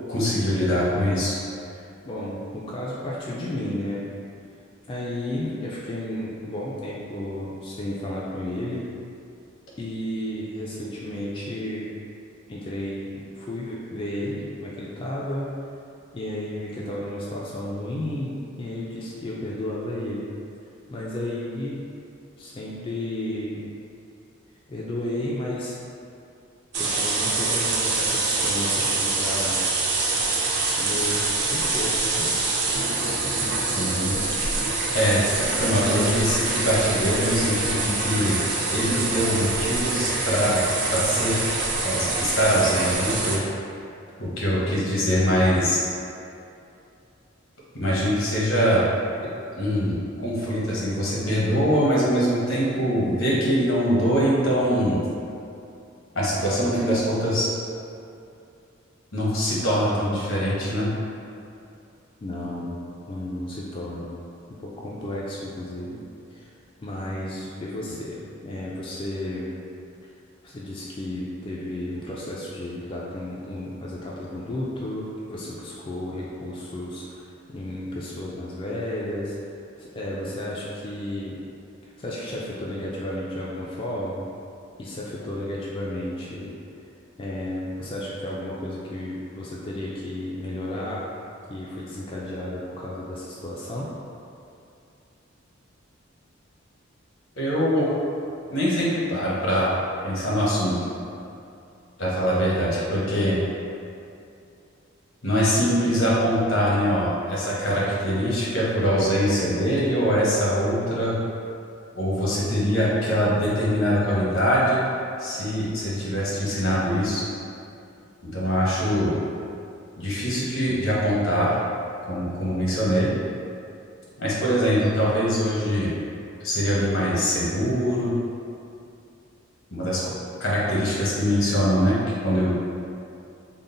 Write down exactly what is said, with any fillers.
conseguiu lidar com isso? Bom, o caso partiu de mim, né. Aí eu fiquei um um bom tempo sem falar com ele e recentemente entrei fui ve ver ele, como é que ele estava, e aí vi que ele estava numa situação ruim, e aí eu disse que eu perdoava ele. Mas aí sempre perdoei, mas eu também não tô tendo essa consciência, assim, pra meio que impor, né, tudo que eu fazia. Uhum. É, foi uma coisa desse que partilhou no sentido de que ele nos deu motivos para ser, para estar ausente. O que eu quis dizer mais, imagino que seja um conflito assim, você perdoa, mas ao mesmo tempo vê que não mudou, então a situação no fim das contas não se torna tão diferente, né? Não, não, não se torna. Um pouco complexo, inclusive. Mas e você? É, você, você disse que teve um processo de lidar com, com as etapas do luto, você buscou recursos em pessoas mais velhas. É, você acha que você acha que te afetou negativamente de alguma forma? E se afetou negativamente, é, você acha que é alguma coisa que você teria que melhorar, que foi desencadeada por causa dessa situação? Eu nem sempre paro para pensar no assunto, para falar a verdade, porque não é simples apontar, né, ó, essa característica é por ausência dele ou essa outra, ou você teria aquela determinada qualidade se, se ele tivesse te ensinado isso. Então eu acho difícil de, de apontar, como, como mencionei, mas por exemplo, talvez hoje eu seria bem mais seguro. Uma das características que mencionam, né, que quando eu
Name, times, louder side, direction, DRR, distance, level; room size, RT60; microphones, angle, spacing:
voice 1, 0.1-1.4 33.7-34.2 34.9-38.4 38.7-40.6 40.9-41.4 41.8-43.4 44.2-45.8 47.7-48.8 49.6-50.0 50.2-55.0 56.1-57.5 59.1-60.9 97.4-97.9 98.5-100.8 102.0-103.4 105.2-111.2 111.9-114.8 115.2-117.2 118.2-119.2 120.0-121.6 122.1-123.1 124.2-125.9 126.4-128.2 129.7-130.1 130.4-132.0 132.2-132.5, equal, 75° left, -6 dB, 1.0 m, -23 dB
voice 2, 1.7-4.1 4.9-8.9 9.8-11.9 12.5-15.5 16.1-20.2 20.9-21.8 22.4-23.6 24.7-25.8 26.7-29.6 30.8-32.3 62.2-62.8 63.1-64.1 64.6-66.0 66.3-66.5 66.8-69.5 70.0-70.1 70.4-79.4 79.8-81.4 82.0-84.2 84.8-86.5 87.2-91.1 91.5-93.9, left 1 dB, 25° left, -6 dB, 0.3 m, -32 dB
sound 1, 26.7-43.4, right 3 dB, 60° right, 0.5 m, -25 dB
3.7 x 2.0 x 3.8 m, 2.6 s
head